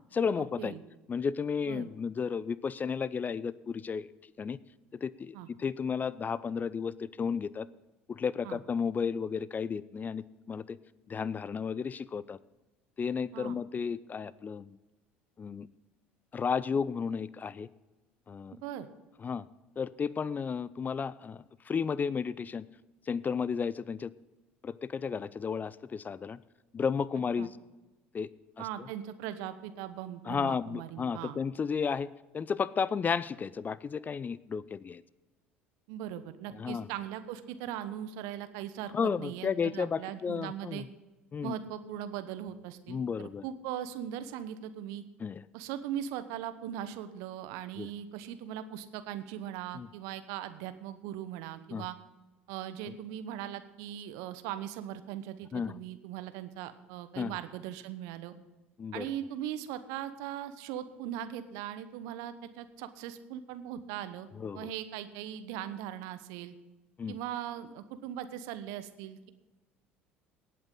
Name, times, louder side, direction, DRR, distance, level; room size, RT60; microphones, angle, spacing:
voice 1, 0.1-0.7 1.1-4.1 4.4-4.6 4.9-7.7 8.1-10.8 11.1-12.4 13.0-14.8 15.4-15.7 16.3-17.7 18.3-18.6 19.2-19.4 19.8-22.6 23.1-24.1 24.6-26.4 26.7-27.5 28.1-28.3 30.3-35.0 36.6-36.8 38.9-40.9 41.3-41.5 42.9-43.4 45.2-45.4 47.8-47.9 49.7-49.9 51.7-51.8 55.5-55.7 57.2-57.3 58.8-59.1 64.4-64.7 67.0-67.2, left 6 dB, 30° left, 19 dB, 0.5 m, -33 dB
voice 2, 28.6-31.4 35.9-40.8 41.4-45.0 45.5-51.9 52.5-58.3 58.9-64.3 64.5-66.5 67.1-69.3, right 11 dB, 65° right, 12 dB, 1.0 m, -39 dB
18.5 x 8.4 x 3.9 m, 1.1 s
figure-of-eight pair, 65°, 6 cm